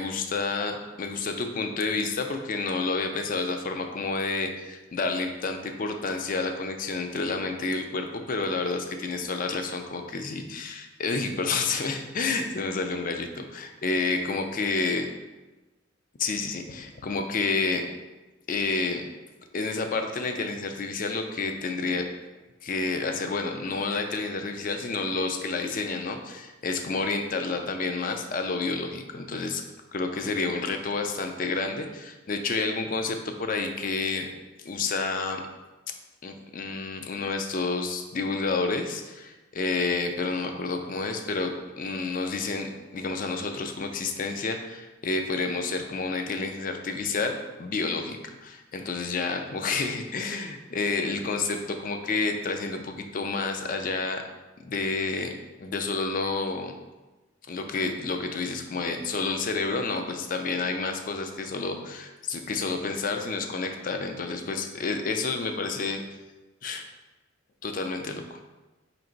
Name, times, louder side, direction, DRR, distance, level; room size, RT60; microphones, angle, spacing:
voice 1, 0.0-15.1 16.2-17.9 18.5-19.1 19.5-22.1 22.6-29.6 29.9-34.3 34.6-35.4 36.2-54.2 54.6-55.3 55.6-56.7 57.5-66.0 66.6-66.8 67.6-68.4, left 3 dB, 45° left, 5 dB, 0.4 m, -29 dB
4.5 x 2.9 x 3.9 m, 1.1 s
head